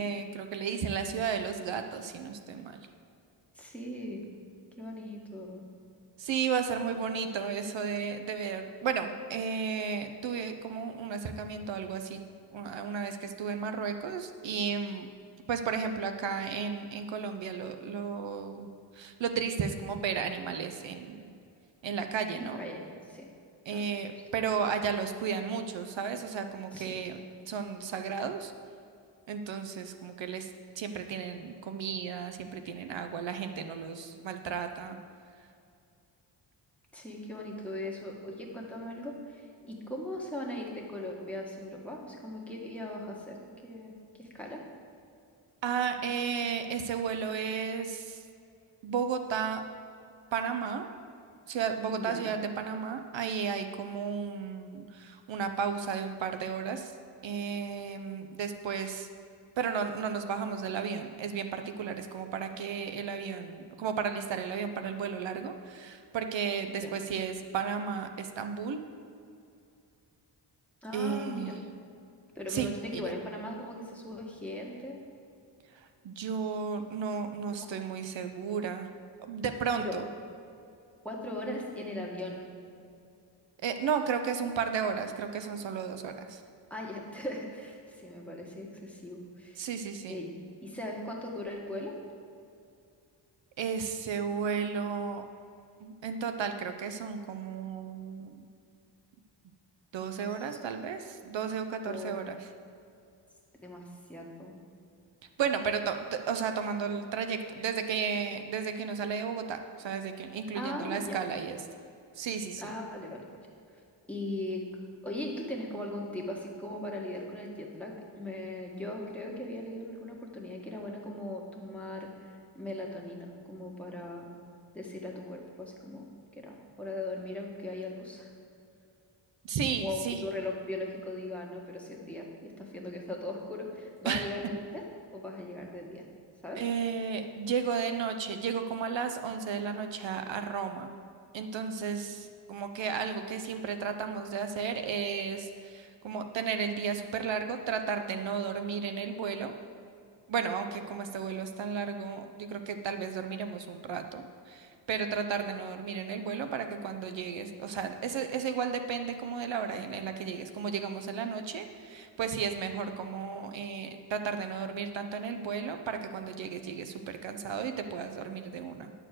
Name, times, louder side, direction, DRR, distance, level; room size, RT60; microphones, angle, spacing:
voice 1, 0.0-2.9 6.2-12.2 12.5-15.1 15.5-21.3 21.8-22.6 23.7-27.2 27.5-28.5 29.3-30.5 30.8-35.0 45.6-48.2 48.8-49.7 50.3-50.9 51.5-56.9 57.2-59.1 59.6-68.8 70.9-71.6 72.5-73.0 75.7-78.9 79.2-80.1 83.6-86.4 89.6-90.2 93.6-95.3 95.8-98.4 99.9-102.5 105.4-111.6 112.1-112.7 129.4-130.2 134.0-134.3 136.5-140.9 141.3-149.5 150.3-168.9, right 6 dB, 75° right, 7 dB, 0.7 m, -33 dB
voice 2, 3.6-4.3 4.8-5.6 22.3-23.3 23.7-23.8 26.7-27.0 36.9-44.6 51.9-52.3 66.6-66.9 70.8-71.6 72.4-75.0 77.5-77.7 79.8-80.0 81.0-82.4 86.7-89.6 90.1-92.0 100.3-100.7 101.9-102.3 103.6-104.6 110.6-111.2 112.6-113.2 114.1-114.7 115.0-124.3 124.7-128.3 129.8-134.8 135.1-136.0 136.4-136.6, left 1 dB, 5° left, -2 dB, 1.7 m, -39 dB
11.0 x 4.5 x 7.6 m, 2.5 s
cardioid pair, 95°, 45 cm